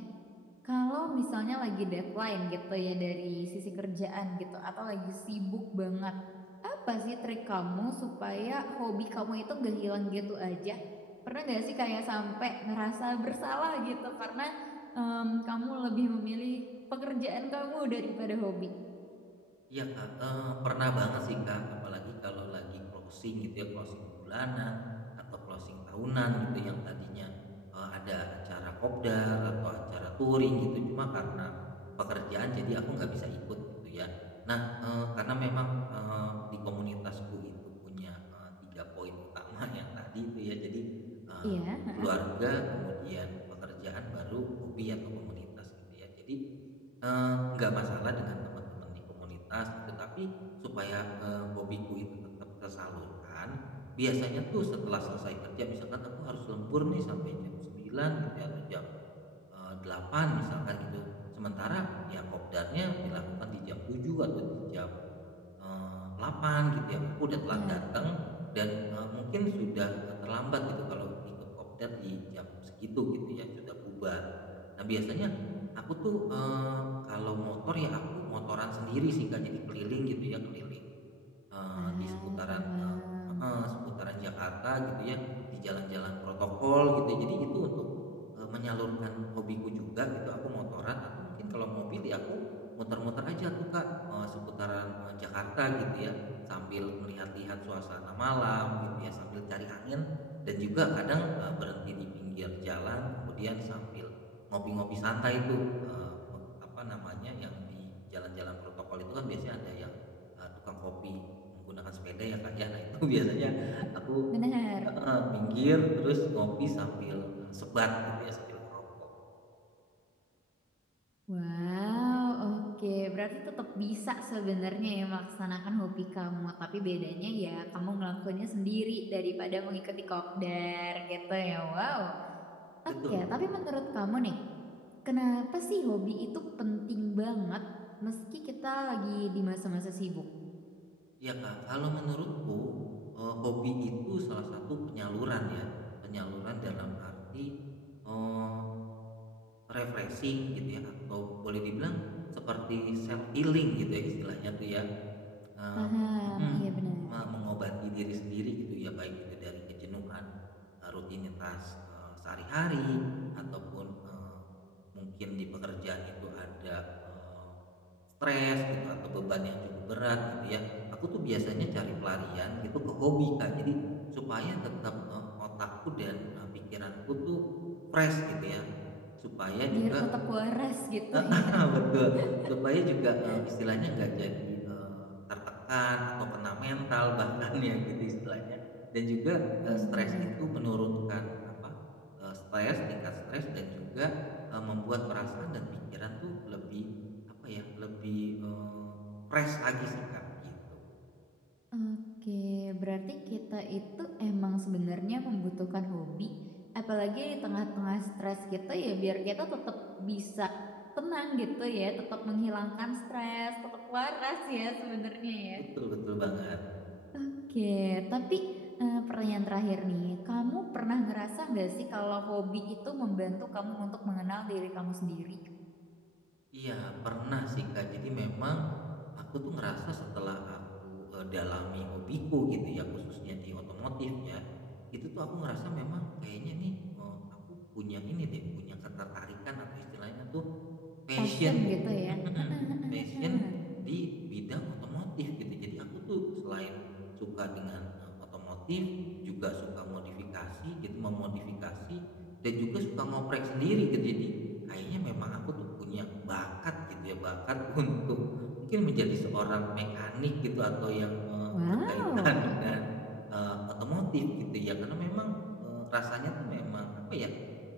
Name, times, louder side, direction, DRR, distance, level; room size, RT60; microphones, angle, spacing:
voice 1, 0.6-6.1 6.6-10.8 11.3-14.5 14.9-16.6 16.9-18.7 41.4-42.1 67.5-68.2 81.7-83.5 113.8-113.9 114.3-114.9 121.3-132.1 133.1-134.4 135.1-137.6 138.0-140.2 155.8-157.2 179.7-181.5 182.1-182.3 189.7-190.3 201.7-202.0 202.2-206.3 206.7-210.5 211.0-213.5 213.9-215.6 217.1-218.4 218.8-225.4 241.2-242.2 242.5-243.5 261.5-262.5, equal, 10° right, 2 dB, 1.1 m, -35 dB
voice 2, 19.7-24.8 25.5-27.3 27.7-31.5 32.0-33.4 33.8-34.1 34.5-37.5 37.8-40.8 41.3-41.6 42.0-43.4 43.6-45.6 45.9-46.4 47.0-49.7 50.0-50.3 50.8-52.0 52.6-53.6 53.9-57.4 57.7-58.9 59.5-61.0 61.4-65.0 65.6-68.2 68.5-70.6 70.9-71.1 71.8-72.5 72.8-74.3 74.8-75.3 76.0-80.9 81.5-83.0 83.4-85.2 85.5-87.7 88.3-92.4 92.8-96.1 96.5-100.0 100.5-104.1 104.5-106.4 106.8-109.9 110.4-111.2 111.5-114.2 114.8-117.9 118.2-119.1 132.9-133.2 141.2-142.7 143.1-145.7 146.0-147.5 148.0-148.7 149.7-152.0 152.5-154.9 155.5-155.9 156.4-156.7 157.1-160.3 160.8-163.0 163.3-164.4 164.9-167.5 168.2-170.6 171.0-173.8 174.1-174.6 174.8-177.4 177.9-178.6 179.4-180.1 181.1-185.4 185.7-188.6 188.9-191.4 191.6-191.7 192.2-194.1 194.5-196.9 197.4-199.0 199.3-200.8 215.6-216.6 226.5-228.6 229.5-234.4 235.2-237.2 237.5-240.4 241.1-241.7 242.3-242.6 242.9-243.4 243.8-245.3 245.6-246.8 247.4-248.8 249.2-252.0 252.4-254.3 254.7-255.4 255.8-258.2 258.6-261.6 261.9-262.9 263.3-265.3 265.6-267.3, right 1 dB, 60° right, 1 dB, 1.5 m, -35 dB
16.0 x 8.9 x 7.4 m, 2.8 s
head